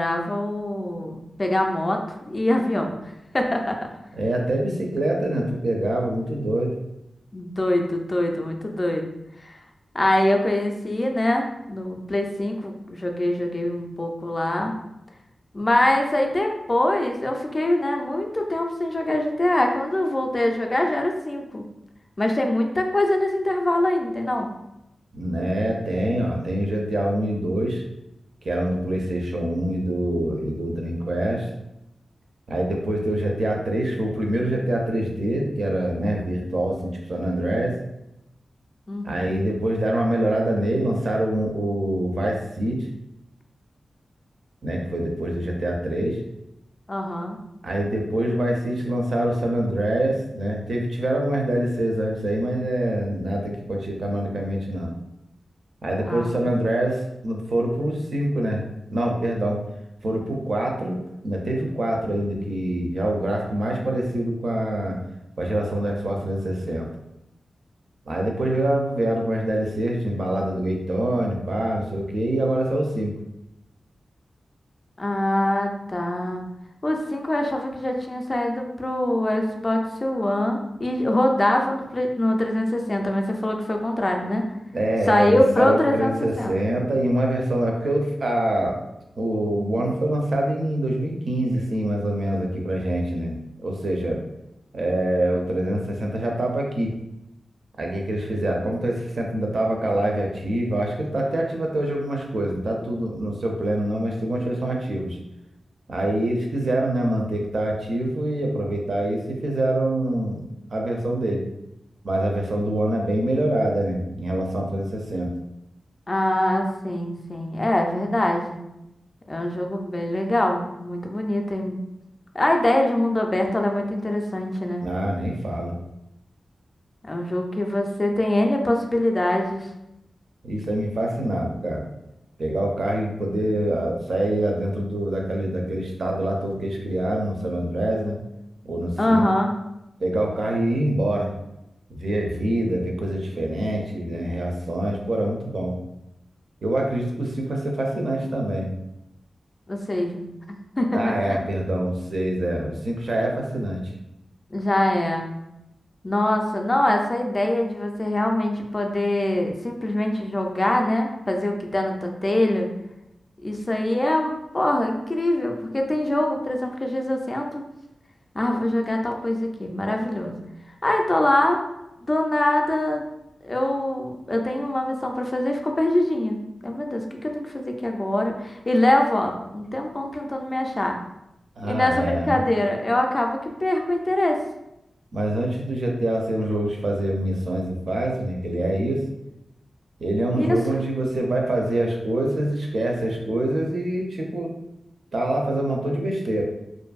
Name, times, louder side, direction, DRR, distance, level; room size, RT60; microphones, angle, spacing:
voice 1, 0.0-2.9 3.3-3.9 7.3-9.0 9.4-9.5 9.9-14.7 15.5-21.6 22.2-24.5 38.9-39.3 46.9-47.4 56.0-56.3 75.0-76.4 76.8-84.5 85.1-86.6 116.1-118.6 119.3-121.8 122.3-124.9 127.0-129.7 139.0-139.5 149.7-151.4 154.5-155.2 156.0-162.7 163.4-167.6 168.3-170.4 170.8-171.6 172.1-173.0 173.4-176.4 176.6-181.0 181.6-184.4 190.3-190.6, left 1 dB, 25° left, 2 dB, 0.3 m, -23 dB
voice 2, 4.2-6.7 25.1-27.8 28.4-31.5 32.5-37.8 39.0-42.8 44.6-46.2 47.6-54.9 55.8-58.6 58.9-59.6 60.0-65.0 65.4-66.9 68.1-73.1 84.7-88.8 89.2-94.2 94.7-96.9 97.8-105.2 105.9-110.4 110.7-111.4 112.0-115.3 124.8-125.7 130.4-131.8 132.4-138.2 138.6-139.3 140.0-141.3 141.9-145.8 146.6-148.7 150.9-153.8 181.6-182.4 185.1-189.0 190.0-194.5 195.1-196.4, right 1 dB, 60° right, 0 dB, 0.5 m, -25 dB
2.6 x 2.5 x 2.3 m, 0.87 s
wide cardioid pair, 130°, 0 cm